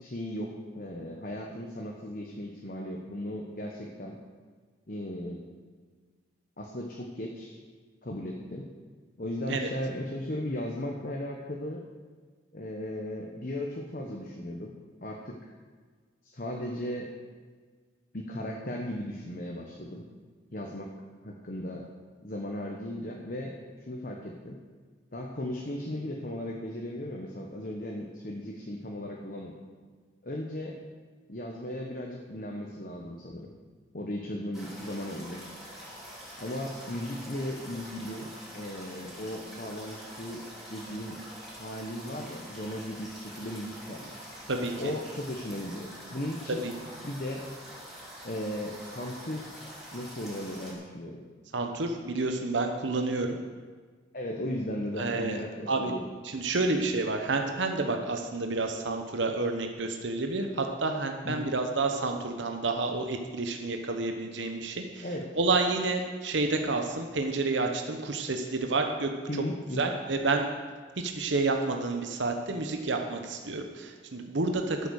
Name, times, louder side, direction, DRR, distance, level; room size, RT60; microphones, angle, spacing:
voice 1, 0.0-4.2 4.9-5.4 6.6-7.6 8.0-8.7 9.2-11.8 12.5-14.7 15.0-15.4 16.2-17.1 18.1-20.0 20.5-20.9 21.2-21.9 22.2-23.6 23.9-24.6 25.1-29.6 30.2-30.8 31.3-33.5 33.9-35.4 36.4-40.4 40.7-41.2 41.6-44.2 44.8-46.6 47.0-47.4 48.2-49.5 49.9-51.2 54.1-56.1 61.2-61.5 65.0-65.3 69.3-69.9, left 1 dB, 45° left, 0 dB, 1.2 m, -36 dB
sound 1, 34.5-50.7, equal, ahead, 3.0 m, -46 dB
voice 2, 44.5-44.9 46.6-46.7 51.5-53.4 55.0-55.4 55.7-55.9 56.2-65.1 65.3-69.1 69.8-70.5 71.0-74.9, right 3 dB, 80° right, 4 dB, 1.0 m, -29 dB
13.0 x 7.8 x 6.5 m, 1.5 s
head